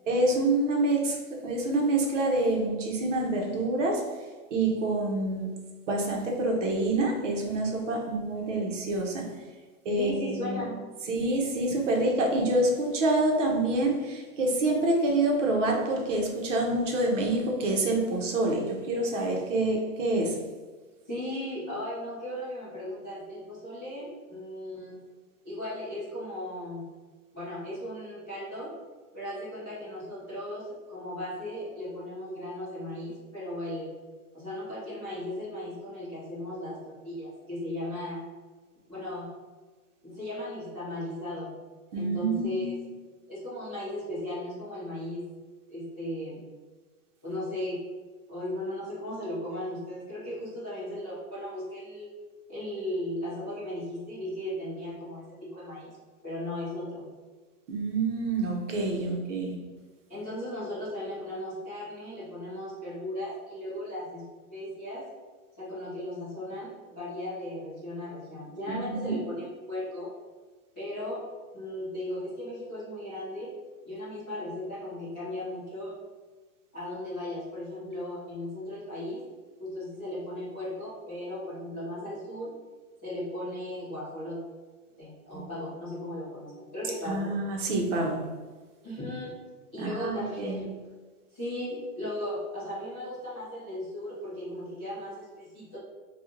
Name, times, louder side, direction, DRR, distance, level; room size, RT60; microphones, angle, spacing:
voice 1, 0.1-4.0 4.5-5.5 5.9-9.3 9.8-10.6 11.1-20.4 41.9-42.8 57.7-59.5 68.7-69.2 85.3-85.4 87.0-88.2 89.8-90.6, right 2 dB, 55° right, 1 dB, 0.9 m, -27 dB
voice 2, 10.0-10.8 21.1-24.9 25.4-26.8 27.3-28.7 29.1-33.9 34.3-38.2 38.9-39.3 40.0-41.6 41.9-42.8 43.3-45.3 45.7-46.4 47.2-47.8 48.3-52.1 52.5-56.0 56.2-57.1 59.0-59.2 60.1-64.2 64.5-65.1 65.6-70.1 70.7-71.2 71.5-73.5 73.8-76.0 76.7-79.2 79.6-82.5 83.0-84.4 85.0-87.3 88.8-89.3 89.7-90.7 91.3-95.8, left 1 dB, 10° left, -18 dB, 0.4 m, -36 dB
4.3 x 2.4 x 2.5 m, 1.3 s
hypercardioid pair, 170°, 43 cm